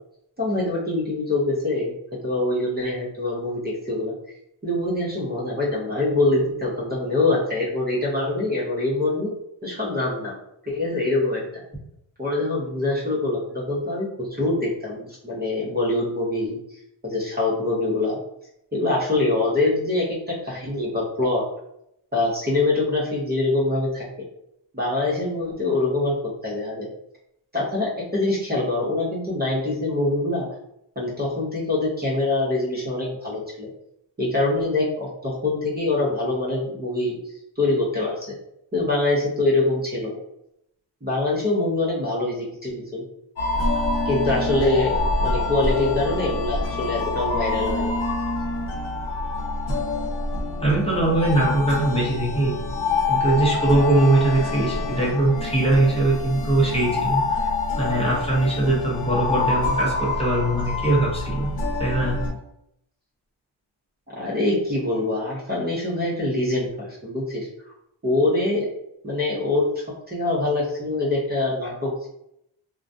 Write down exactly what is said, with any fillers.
তখন হয়তোবা TV TV চলতেছে। হয়তোবা ঐজন্য হয়তোবা মুভি দেখছি ওগুলা। কিন্তু মুভি দেখে আসলে মজা পাইতাম না। আমি বললে চিন্তা করতাম তখন, ও আচ্ছা এরপর এইটা মারবে, এরপর এই মরবে। তো সব জানতাম। ঠিক আছে? এরকম একটা। পরে যখন বুঝা শুরু করলাম তখন তো আমি প্রচুর দেখতাম। মানে বলিউড মুভি, সাউথ মুভি গুলা, এগুলো আসলে ওদের যে এক একটা কাহিনী বা প্লট বা সিনেমাটোগ্রাফি যেরকম ভাবে থাকে, বাংলাদেশের মুভিতে ওরকম আর কোথায় দেখা যায়। তাছাড়া একটা জিনিস খেয়াল কর, ওরা কিন্তু নাইনটিজ এর মুভিগুলা মানে তখন থেকে ওদের ক্যামেরা রেজলিউশন অনেক ভালো ছিল। এই কারণে দেখ অ- তখন থেকেই ওরা ভালো মানের মুভি তৈরি করতে পারছে। কিন্তু বাংলাদেশে তো এরকম ছিল না। বাংলাদেশেও মুভি অনেক ভালো হয়েছে কিছু কিছু, কিন্তু আসলে মানে কোয়ালিটির কারণে এগুলা আসলে এতটাও ভাইরাল হয় না। আমি তো নর্মালি নাটক নাটক বেশি দেখি, কিন্তু ওই যে সুড়ঙ্গ মুভিটা দেখছি, এটা একদম থ্রিলার হিসেবে কিন্তু সেই ছিল। মানে আফরান নিশো যে তোর বড় পর্দায় এমন কাজ করতে পারবো, মানে কে ভাবছিল, তাই না? আরে কি বলবো, আরফান নিশো ভাই একটা লিজেন্ড পার্সন, বুঝছিস? ওরে মানে ওর সব থেকে আমার ভালো লাগছিল ওই যে একটা নাটক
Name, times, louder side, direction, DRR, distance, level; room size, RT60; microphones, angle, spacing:
voice 1, 0.4-1.9 2.2-4.1 4.6-9.3 9.6-10.3 10.7-11.6 12.2-18.2 18.7-21.4 22.1-24.1 24.7-26.1 26.4-26.9 27.5-30.5 31.0-33.7 34.2-37.2 37.6-38.3 38.7-40.2 41.0-43.0 44.0-47.9 64.1-67.5 68.0-68.7 69.0-72.1, left 2 dB, 20° right, -6 dB, 0.7 m, -24 dB
sound 1, 43.4-62.3, left 3 dB, 90° left, 0.7 m, -26 dB
voice 2, 50.6-52.5 53.1-57.5 57.8-61.5 61.8-62.2, right 2 dB, 10° left, -5 dB, 0.8 m, -21 dB
2.3 x 2.1 x 2.6 m, 0.78 s
cardioid pair, 70°, 48 cm